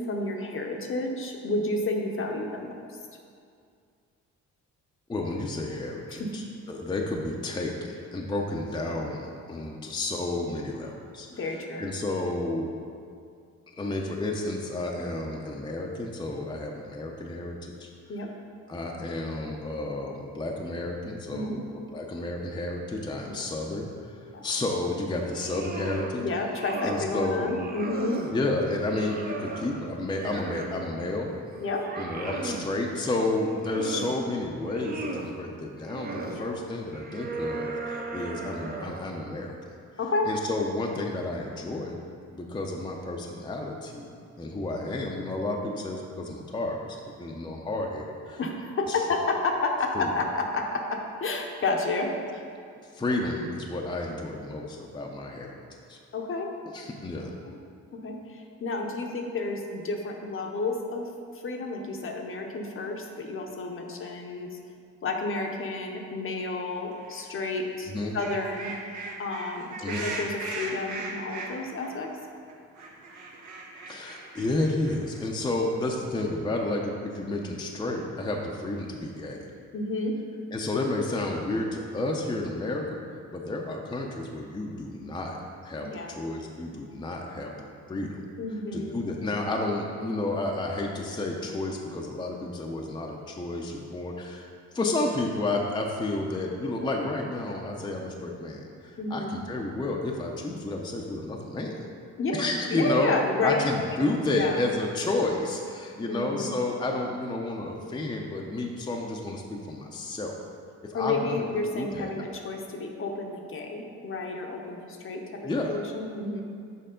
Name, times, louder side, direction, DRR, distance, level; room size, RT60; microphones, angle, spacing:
voice 1, 0.1-2.8 6.1-6.3 11.3-11.8 18.1-18.3 21.3-21.6 23.3-23.5 24.3-24.4 26.1-28.2 31.6-31.9 36.3-36.5 40.0-40.3 48.4-52.4 56.1-56.5 57.4-57.6 58.0-61.0 61.4-64.5 65.0-68.7 69.2-72.1 79.7-80.2 85.8-86.2 88.4-89.0 99.0-99.3 102.2-102.4 102.7-104.0 104.3-104.6 106.1-106.5 110.9-115.2 115.7-116.4, left 3 dB, 45° left, 2 dB, 0.8 m, -31 dB
voice 2, 5.1-11.3 11.8-12.7 13.8-17.9 18.7-23.9 24.4-26.2 26.8-27.5 28.3-31.3 32.0-39.6 40.3-42.0 42.3-48.4 48.9-49.0 49.9-50.1 52.9-55.5 55.9-56.0 56.7-57.3 67.9-68.1 69.8-70.0 73.9-79.4 80.5-83.0 83.3-85.4 85.6-87.6 87.9-88.2 88.7-94.5 94.7-101.9 102.3-103.2 103.4-110.4 110.8-111.4 111.7-112.1 115.4-115.8, left 2 dB, 15° left, 0 dB, 0.6 m, -31 dB
sound 1, 25.2-26.1 26.4-27.1 27.5-28.4 28.8-30.9 31.3-32.7 33.4-34.2 34.6-35.3 35.8-36.4 36.9-39.1, right 3 dB, 30° right, 0.7 m, -36 dB
sound 2, 67.0-67.2 67.7-71.9 72.2-72.3 72.5-75.3, right 3 dB, 75° right, 1.0 m, -38 dB
6.8 x 4.6 x 3.8 m, 2.3 s
cardioid pair, 90°, 30 cm